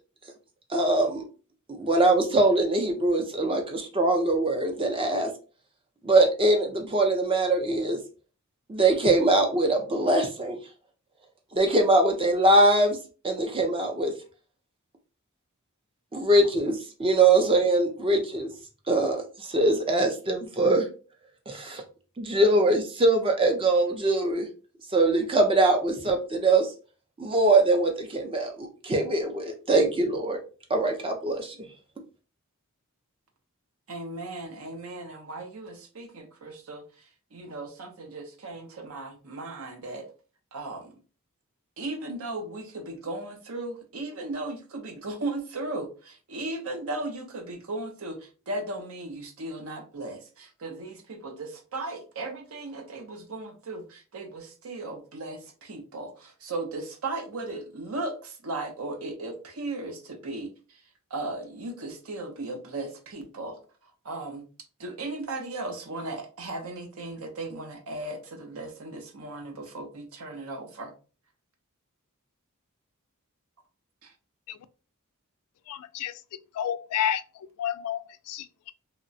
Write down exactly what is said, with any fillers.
Um, what I was told in the Hebrew is like a stronger word than ask. But in the point of the matter is, they came out with a blessing. They came out with their lives, and they came out with riches. You know what I'm saying? Riches. Uh, says, ask them for jewelry, silver and gold jewelry. So they're coming out with something else more than what they came out came in with. Thank you, Lord. All right, God bless you. Amen, amen. And while you were speaking, Crystal, you know, something just came to my mind that um, even though we could be going through, even though you could be going through, even though you could be going through, that don't mean you still not blessed. Because these people, despite everything that they was going through, they were still blessed people. So despite what it looks like or it appears to be, uh, you could still be a blessed people. Um, do anybody else want to have anything that they want to add to the lesson this morning before we turn it over? I want to just to go back for one moment to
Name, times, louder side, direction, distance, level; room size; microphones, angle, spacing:
voice 1, 0.7-1.2 1.7-5.3 6.0-8.0 8.7-10.6 11.5-13.0 13.2-14.1 16.1-18.5 18.9-20.9 21.5-21.8 22.2-24.5 24.9-26.7 27.2-30.4 30.7-31.7, right 2 dB, 25° right, 0.5 m, -22 dB
voice 2, 33.9-36.8 37.3-40.1 40.5-41.0 41.8-60.5 61.1-63.6 64.0-64.5 64.8-70.9 74.0-74.1, right 2 dB, 65° right, 0.6 m, -36 dB
voice 3, 75.7-76.1 76.5-77.2 77.6-78.7, left 9 dB, 90° left, 0.3 m, -30 dB
2.8 x 2.1 x 2.6 m
head